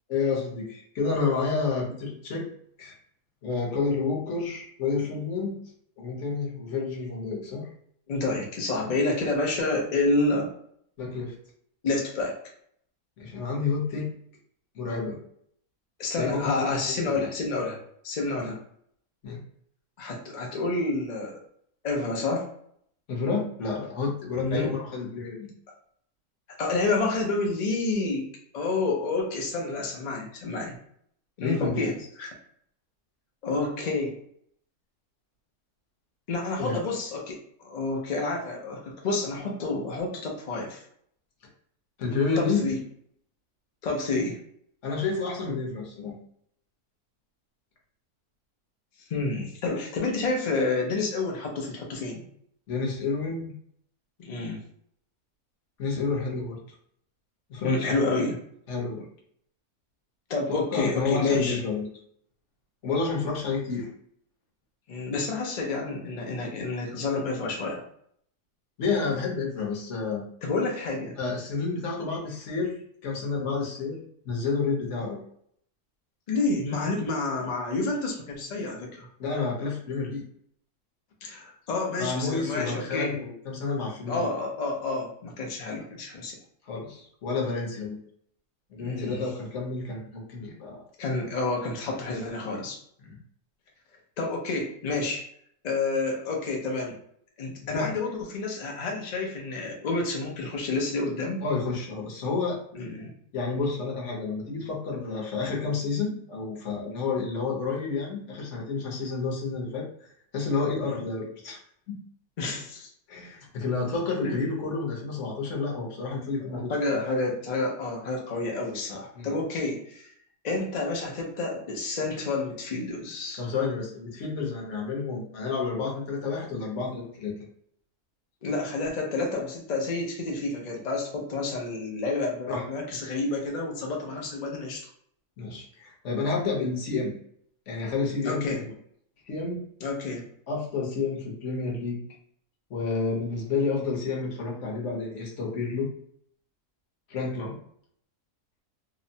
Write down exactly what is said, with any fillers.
ايه يا صديقي كده انا معايا بيتر تشيك، آه كونر ووكر، رايو فيرديناند، ومين تاني، وفيرجيل فان دايك، صح؟ دايك صح، باقي لك كده يا باشا الليفت باك ليفت. باك. ماشي، انا عندي هوت تيك مرعبه. استنى، لعيب عمره آه، آه، سيبني ثلاثين اقولها سنه. سيبني اقولها سيبني مم. اقولها مم. هت... هتقول ايفا صح؟ افرا، لا لا، هوت بقول لك لعيب مين؟ عمره خد البريمير ليج. آه، لعيبه ما خد باب الليج. اوه اوكي، استنى، لا سمعني سمعني. نيثان اوكي بيت. اوكي. لا انا احط، مرعب. بص، اوكي اوكي انا عارف. بص انا احطه احطه توب فايف. في البريمير توب ليج ثلاثة. توب ثلاثة. انا شايفه احسن من افرا الصراحه. هم. طب طب انت شايف آه، دينيس اوين حطه فين تحطه فين؟ دينيس ايروين. مم. دينيس ايروين حلو برضه، بس هو مم، حلو بصراحه قوي. حلو برضه. طب اتوقع اوكي ان هو اوكي احسن من افرا ماشي. برضه، وبرضه عشان ما اتفرجش عليه كتير. مم، بس انا حاسس يا جدعان ان ان انك ظالم ايفا شويه. ليه؟ انا بحب افرا بس. طب اقول لك حاجه. آه، السنين بتاعته بعد السير، كام سنة اللي بعد السير نزلوا الريت بتاعه قوي. ليه مع مع مع يوفنتوس ما كانش سيء على فكره. لا أنا بتكلم في البريمير ليج، اه مع ماشي بس مويس ماشي وفان خال اوكي. وكام سنة مع فيوري. اه اه اه اه ما كانش حلو، ما كانش حلو الصراحه. خالص، ولا فالنسيا برضه. فالنسيا ده امم. لو كان كمل كان ممكن يبقى كان اه كان اتحط في حته ثانيه أحسن. خالص. مم. طب اوكي ماشي. آه اوكي تمام. انت انا عندي ماشي. برضه في ناس، هل شايف ان روبرتسون ممكن يخش لسه دي قدام؟ اه يخش، اه بس هو مم. يعني بص أقول لك على حاجة، لما تيجي تفكر في آخر كام سيزون أو في اللي هو اللي هو القريب، يعني آخر سنتين بتاع السيزون ده والسيزون اللي فات، تحس اللي هو إيه القرف ده يا روبرت. لكن لو هتفكر في كاريره كله من ألفين وسبعتاشر، لا هو بصراحة المفروض يكون موجود حاجه فوق. حاجه حاجه اه حاجه قويه قوي الصراحه. طب مم. اوكي، انت يا باشا هتبدا بالسنترال ميدفيلدرز. طب ثواني بس، الميدفيلدرز هنعملهم هنلعب أربعة اتنين تلاتة واحد ولا أربعة تلاتة تلاتة؟ لا خليها تلاتة تلاتة، بس انت زي تشكيله الفيفا كده، انت عايز تحط مثلا لعيبه صح. بمراكز غريبه كده وتظبطها مع نفسك بعدين قشطه. ماشي. طيب انا هبدا بالسي ام، يعني هخلي سي دي ام اوكي موجود. سي ام اوكي. افضل سي ام في البريمير ليج، وبالنسبه لي افضل سي ام اتفرجت عليه بعد انيستا وبيرلو، فرانك لام.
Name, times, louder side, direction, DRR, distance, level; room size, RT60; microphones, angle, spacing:
voice 1, 0.1-2.5 2.8-3.0 3.4-5.6 6.0-7.7 11.0-11.4 13.2-14.1 14.7-15.2 16.2-17.2 18.4-18.5 19.2-19.4 23.1-25.5 31.4-31.9 36.6-36.8 42.0-42.6 44.8-46.2 52.7-53.6 55.8-56.6 57.5-58.0 58.7-59.1 60.5-61.9 62.8-63.9 68.8-70.2 71.2-74.0 74.2-75.2 79.2-80.2 82.0-84.3 86.6-88.0 88.7-90.8 92.1-92.2 93.0-93.2 97.7-98.0 101.4-102.9 103.3-110.1 110.3-111.6 111.9-112.0 113.1-116.7 119.1-119.4 123.4-127.3 132.5-132.6 135.4-137.1 137.7-138.7 139.3-139.6 140.5-142.0 142.7-145.9 147.1-147.6, left 4 dB, 60° left, -1 dB, 1.0 m, -30 dB
voice 2, 8.1-10.5 11.8-12.4 16.0-18.6 20.0-21.4 21.8-22.5 24.4-24.7 26.6-28.2 28.5-30.8 31.4-31.9 32.2-32.3 33.4-34.2 36.3-40.8 42.4-42.8 43.8-44.4 49.1-52.2 54.2-54.6 57.6-58.4 60.3-61.6 64.9-67.8 70.4-71.1 76.3-79.1 81.2-83.1 84.1-86.4 88.8-89.2 91.0-92.8 94.2-95.2 95.6-96.9 97.4-101.4 102.7-103.1 110.8-111.0 112.4-112.9 114.2-114.4 116.5-120.1 120.4-123.4 128.4-134.9 138.2-138.6 139.8-140.2, left 3 dB, 85° left, 0 dB, 0.3 m, -29 dB
2.8 x 2.1 x 2.6 m, 0.66 s
omnidirectional pair, 1.6 m